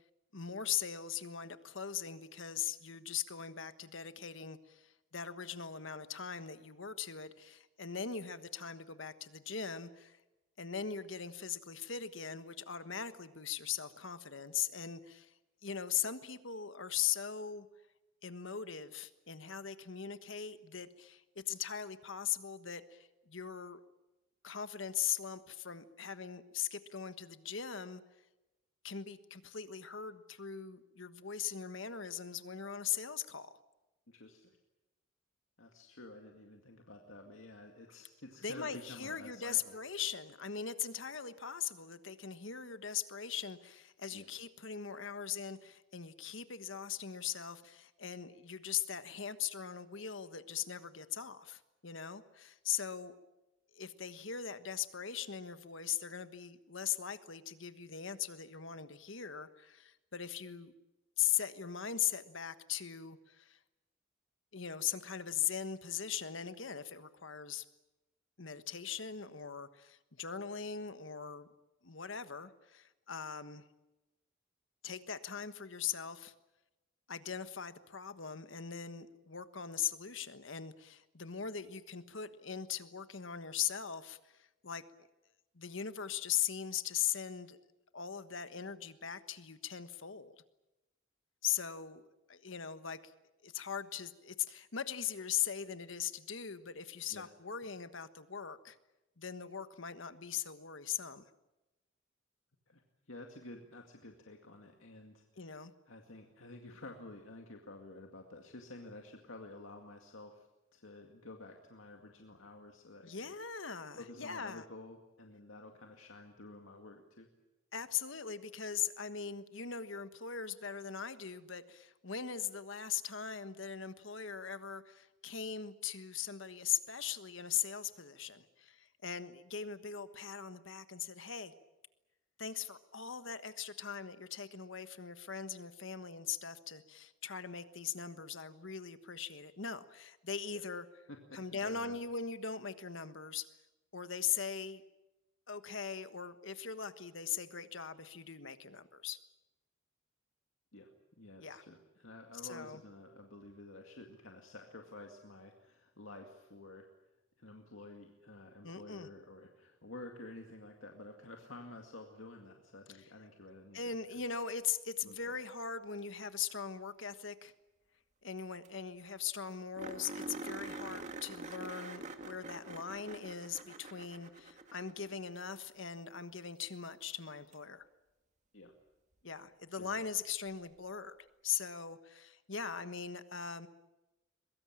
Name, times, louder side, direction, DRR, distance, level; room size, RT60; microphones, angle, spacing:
voice 1, 0.3-10.2 10.6-15.3 15.6-17.7 18.2-23.8 24.4-28.0 28.8-33.6 38.4-53.1 53.7-60.7 61.2-63.6 64.5-67.6 68.4-71.5 71.8-73.6 74.8-76.3 77.1-84.8 85.5-87.6 87.9-90.3 91.4-93.1 93.4-98.8 99.2-101.2 105.4-105.7 113.0-114.6 117.7-131.5 132.4-140.9 141.3-143.5 143.9-144.8 145.5-149.2 151.4-151.6 152.4-152.8 158.6-159.1 163.7-167.5 168.2-177.9 179.2-181.2 181.4-183.7, left 8 dB, 70° left, 12 dB, 1.4 m, -40 dB
voice 2, 34.1-34.6 35.6-39.7 44.1-44.3 97.1-97.3 102.7-102.8 103.1-105.2 105.9-110.5 110.7-113.3 113.9-117.3 140.5-140.7 141.1-142.0 150.7-150.9 151.2-156.9 157.4-164.2 165.0-165.4 178.5-178.7 179.8-180.1, left 2 dB, 85° left, 3 dB, 2.2 m, -51 dB
sound 1, 168.4-168.5 168.6-168.7 169.1-169.2 169.8-175.2 177.5-177.6 180.5-180.6, right 2 dB, 40° right, 2.0 m, -45 dB
22.5 x 22.0 x 8.9 m, 0.99 s
head